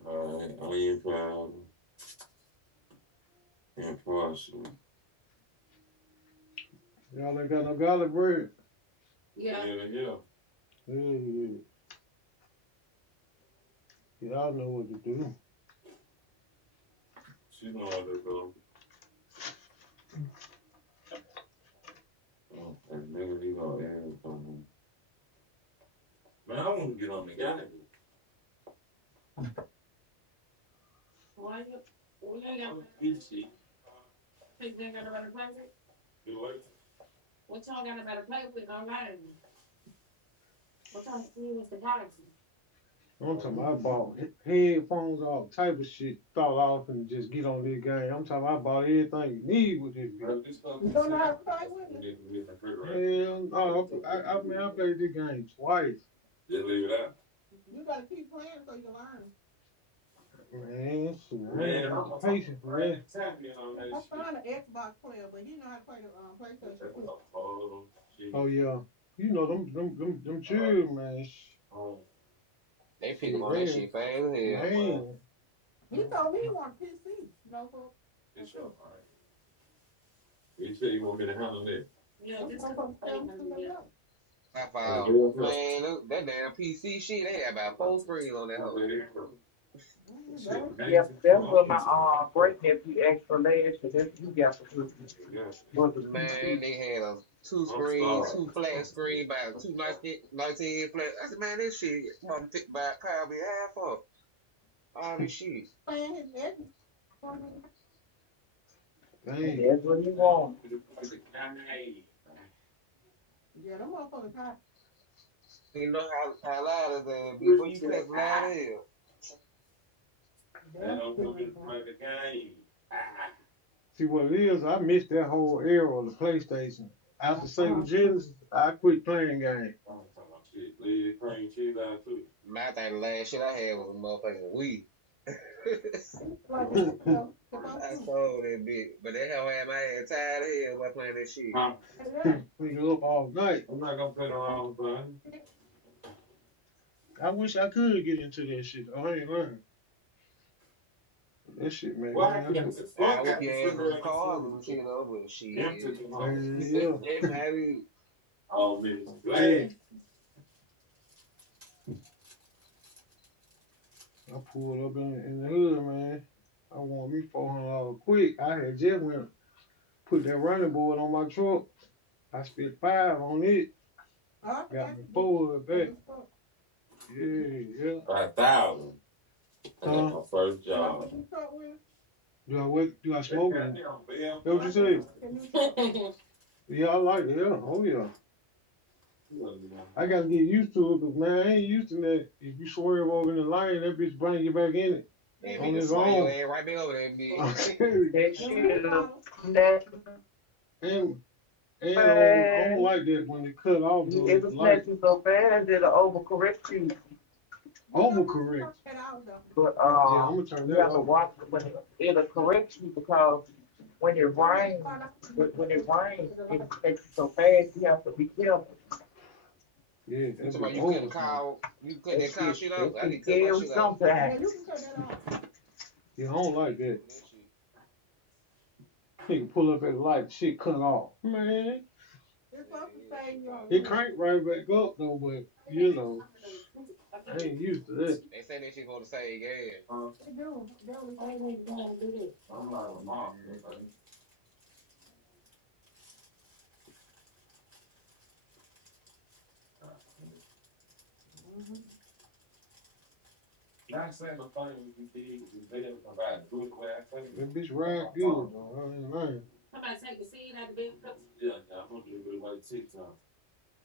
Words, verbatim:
Alright, onion powder and parsley. Y'all ain't got no garlic bread? Yeah. Yeah, yeah. Mm-hmm. Y'all know what to do. She know how to go. Oh, and then we gonna add something. Man, I want to get on the guy. Why you? Why you got? Easy. Think they got about a play with? You what? What y'all got about a play with online? What y'all see with the galaxy? I'm talking about I bought headphones, all type of shit, fall off and just get on this game. I'm talking about I bought everything you need with this game. You don't know how to play with it? Hell no, I, I mean I played this game twice. Just leave it out. You gotta keep playing so you learn. Man, shit. Man, I'm patient for that. I found an Xbox player, but he know how to play the um, PlayStation. Oh, oh yeah. You know them them them, them children, man. Oh. They pick him on that shit fast as hell. Man. He told me he want P C. No problem. It's all right. You said you want me to handle that? Yeah, just I found, man, that damn P C shit, they had about four screens on that whole thing. Yeah, that's what my uh, great nephew asked for last, but that's you got for Christmas. Man, they had a two screen, two flat screen by two nineteen flat. I said, man, this shit, mom, thick by a pound be half up. All this shit. That's what you want. Yeah, them motherfuckers hot. You know how, how loud is that before you press loud here. They don't do it for the game. See what it is, I missed that whole era of the PlayStation. After Sega Genesis, I quit playing games. I'm talking about shit. Leave the cream cheese out too. My thing, the last shit I had was a motherfucking Wii. I sold that bitch, but that hell had my head tired of hell by playing that shit. Huh? We go up all night. I'm not gonna play the wrong button. I wish I could get into that shit. I ain't learning. That shit, man. Well, I can't fuck out the cars and shit over and shit. Yeah. Oh, man. Glad. I pulled up in, in the hood, man. I want me four hundred dollars quick. I had just went put that running board on my truck. I spent five on it. Got me four of it back. Yeah, yeah. Five thousand. That's uh, my first job. Do I wait? Do I smoke? That's what you say? Yeah, I like it. Yeah, oh yeah. I gotta get used to it, because man, I ain't used to that. If you swerve over in the lane, that bitch bring you back in it. Yeah, on his own. Right back over there, bitch. That shit. And and I don't like that when they cut off. It was making so fast that it overcorrect you. Overcorrect. But uh, yeah, I'm gonna turn that you have to watch it when it, it'll correct you, because when it rains, when it rains, it takes so fast. You have to be careful. Yeah, that's why you couldn't call. You couldn't that cut shit off. I need to cut my shit off. Yeah, I don't like that. You can pull up at the light, shit cut off. Man, it crank right back up though, but you know. I ain't used to this. They say that shit gonna say again. Huh? They do. They always gonna do this. I'm not a mom. Not saying the funny we did, they didn't provide good way I think. That bitch ride good, though. I ain't lying. How about take the seed out of the bed? Yeah, I'm gonna do it like TikTok.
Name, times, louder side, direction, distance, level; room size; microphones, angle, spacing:
voice 1, 0.0-1.6 2.0-2.1 3.8-4.7 9.4-10.2 15.8-16.0 17.2-18.5 22.5-24.6 26.5-27.8 31.4-31.8 32.2-33.5 33.8-34.0 34.6-35.7 36.3-36.6 37.5-39.3 40.9-42.1 43.3-43.8 50.2-50.8 52.0-53.0 53.6-54.6 55.8-55.9 56.5-57.1 57.7-57.8 61.5-62.4 62.7-63.9 66.6-67.9 68.2-68.4 70.5-70.7 71.7-72.0 73.9-74.1 78.4-79.0 80.6-81.8 82.2-82.6 83.0-83.7 84.8-85.5 87.8-87.9 88.6-89.3 90.4-91.0 91.3-91.8 92.4-92.5 95.0-95.5 95.9-96.1 97.7-98.4 98.7-98.8 99.1-99.2 99.8-100.0 110.2-110.4 110.9-112.0 112.3-112.5 117.4-118.5 120.8-122.5 122.9-123.4 129.9-132.3 136.6-136.8 137.1-137.2 137.5-137.8 141.5-141.8 143.7-145.2 146.0-146.2 152.1-154.8 155.5-156.5 158.5-159.7 161.9-162.0 162.2-162.3 178.1-179.0 179.8-181.1 183.3-184.6 185.5-186.1 188.0-188.1 189.3-190.1 197.3-197.5 198.5-198.8 229.2-229.3 235.7-235.9 236.4-236.9 237.1-237.6 239.9-240.1 241.2-243.9 246.0-246.1 249.8-250.4 251.8-251.9 253.9-257.5 257.9-258.5 259.7-261.1 261.4-263.2, left 1 dB, 40° right, 0.7 m, -34 dB
voice 2, 7.1-8.5 10.9-11.6 14.2-15.3 17.9-18.0 19.3-19.6 21.1-21.4 21.8-21.9 40.9-41.0 43.2-50.3 52.8-56.0 60.5-63.0 68.3-68.8 69.2-71.5 73.2-73.8 74.4-75.2 105.0-105.3 109.2-109.7 124.0-126.9 127.2-129.7 136.7-137.2 142.2-143.6 147.2-149.6 151.5-152.5 156.2-157.4 159.4-159.7 164.3-166.2 166.7-169.3 170.1-171.6 172.3-173.7 174.7-175.9 177.1-178.1 179.8-180.1 182.5-183.8 184.4-185.0 186.7-188.1 190.0-195.0 195.6-196.3 197.4-198.1 200.8-201.2 201.8-204.8 207.9-208.6 210.1-211.1 219.2-219.3 220.1-221.4 226.2-227.0 229.3-231.8 233.7-235.4 235.7-236.7 237.3-238.2 257.4-259.4, left 2 dB, 55° left, 0.7 m, -28 dB
voice 3, 50.8-52.0 57.7-59.3 63.7-67.1 75.9-77.9 78.4-78.7 82.4-83.9 90.0-90.7 91.4-91.5 105.9-106.7 107.2-107.6 113.5-114.5 120.6-121.7 127.3-127.8 136.2-137.3 137.6-138.1 142.0-142.4 144.5-144.6 174.4-175.2 175.8-176.2 177.3-177.4 180.7-181.8 184.6-185.7 195.4-195.8 198.4-199.2 207.9-209.5 214.0-215.8 216.3-216.6 224.2-225.2 232.5-233.9 240.3-241.4 251.4-251.8, left 1 dB, 30° left, 0.9 m, -37 dB
voice 4, 73.0-75.0 84.5-88.8 89.7-89.9 96.0-104.0 104.9-105.6 115.7-118.8 119.2-119.4 132.4-134.8 135.3-136.2 137.8-141.6 153.0-156.0 156.5-157.8 195.4-197.8 220.4-223.9 225.3-225.4 227.1-227.4 232.6-233.2 233.5-233.7 238.3-239.8 243.1-243.6, right 4 dB, 65° right, 0.4 m, -34 dB
voice 5, 90.9-94.9 95.7-96.6 109.4-110.5 198.1-199.0 199.4-200.2 202.0-202.9 204.1-206.9 209.6-210.3 210.6-211.3 211.5-213.4 214.0-214.9 215.4-216.6 216.8-218.6 222.1-224.3, left 6 dB, 85° left, 1.0 m, -25 dB
2.5 x 2.1 x 2.4 m
omnidirectional pair, 1.2 m